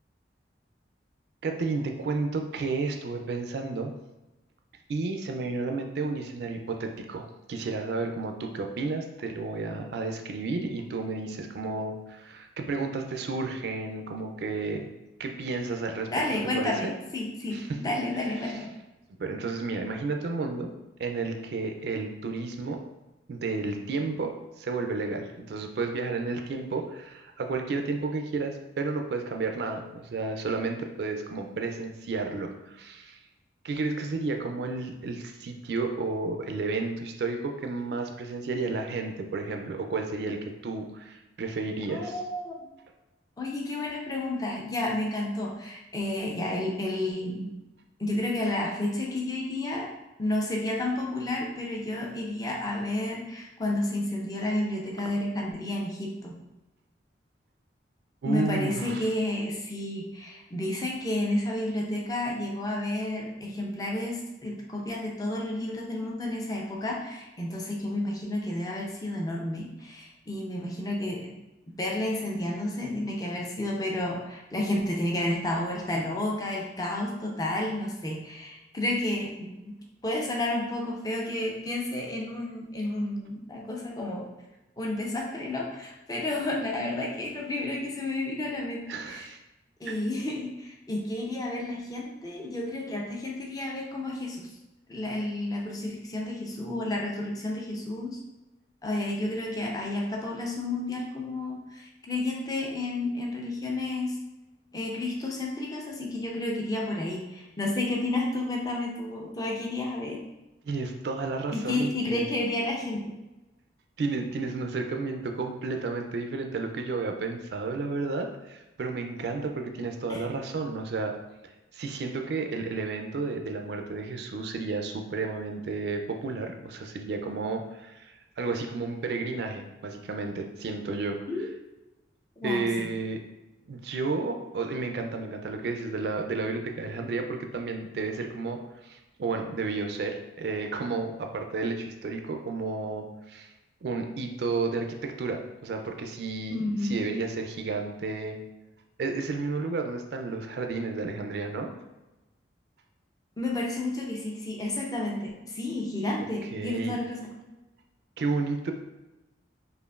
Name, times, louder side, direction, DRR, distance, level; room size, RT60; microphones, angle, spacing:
voice 1, 1.4-3.9 4.9-14.9 15.2-16.1 16.5-16.9 17.5-17.8 18.4-18.6 19.2-20.7 21.0-22.8 23.3-33.2 33.6-42.2 58.2-59.0 88.9-89.4 89.9-90.0 110.7-112.3 114.0-121.1 121.7-131.2 132.4-133.2 133.7-143.5 143.8-148.4 149.0-151.7 156.5-157.0 158.2-158.7, right 3 dB, 60° right, 4 dB, 0.3 m, -32 dB
voice 2, 16.1-18.7 41.9-42.7 43.4-47.5 48.0-49.9 50.2-56.4 58.2-71.3 71.8-79.8 80.0-84.3 84.8-89.3 89.8-94.5 94.9-98.2 98.8-104.2 104.7-110.2 111.5-113.1 120.1-120.2 131.3-131.5 132.4-132.9 146.5-147.0 153.4-157.3, left 1 dB, 20° left, -1 dB, 0.5 m, -31 dB
5.0 x 2.5 x 2.3 m, 1.0 s
head